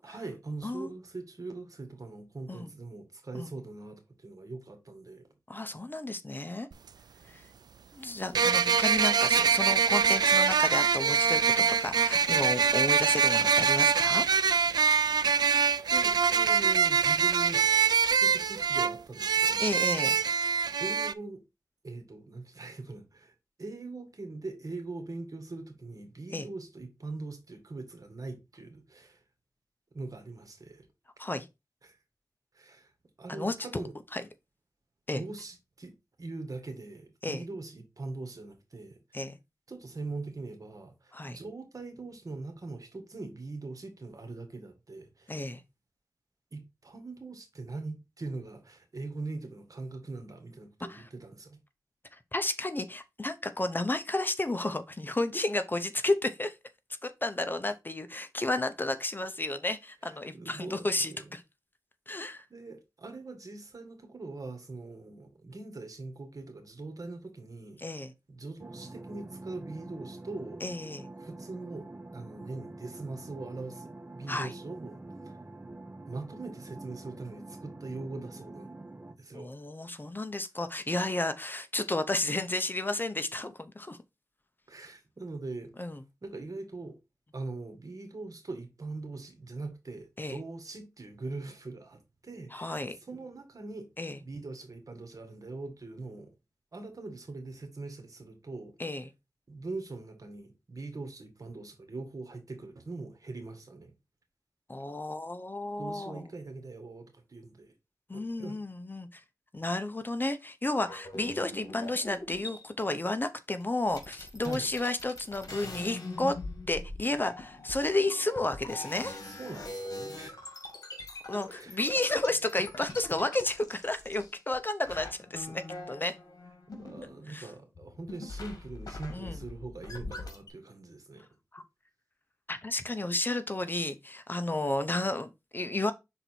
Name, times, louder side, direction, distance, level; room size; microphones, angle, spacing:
voice 1, 0.0-5.3 8.3-8.4 15.9-19.7 20.8-21.4 21.8-23.3 23.6-29.2 29.9-30.9 31.8-32.0 32.5-32.9 33.2-34.0 35.1-39.0 39.7-45.4 46.5-51.6 60.0-61.3 62.1-67.8 68.3-70.6 71.2-71.9 72.1-75.0 75.3-75.4 76.1-78.7 79.2-79.5 84.7-85.7 86.2-87.0 87.3-92.8 93.1-93.9 94.2-96.3 96.7-98.7 99.5-104.0 105.8-107.7 108.1-108.6 114.4-114.7 119.3-120.4 121.5-121.8 126.8-131.3, right 3 dB, 60° right, 1.9 m, -42 dB
voice 2, 5.5-6.7 7.3-7.4 7.9-14.2 19.6-20.2 26.3-26.5 31.2-31.5 33.3-33.8 34.1-34.2 35.1-35.2 37.2-37.4 39.1-39.4 41.1-41.4 45.3-45.6 50.9-51.1 52.3-56.5 57.0-61.4 62.1-62.4 67.8-68.1 70.6-71.1 74.3-74.5 79.3-84.0 85.8-86.0 90.2-90.4 92.5-93.0 94.0-94.2 98.8-99.1 104.7-106.3 108.1-109.2 109.5-116.4 116.7-119.2 121.3-126.1 127.3-127.5 129.1-129.4 131.5-131.6 132.5-135.9, left 2 dB, 30° left, 0.8 m, -32 dB
sound 1, 6.7-6.8 8.3-21.1, right 6 dB, 90° right, 0.4 m, -24 dB
sound 2, 68.6-79.1, right 2 dB, 30° right, 1.0 m, -46 dB
sound 3, 110.8-112.8 113.6-113.7 113.9-124.6 124.8-127.5 127.7-130.5, left 2 dB, 60° left, 2.5 m, -43 dB
6.0 x 4.0 x 4.5 m
wide cardioid pair, 65°, 7 cm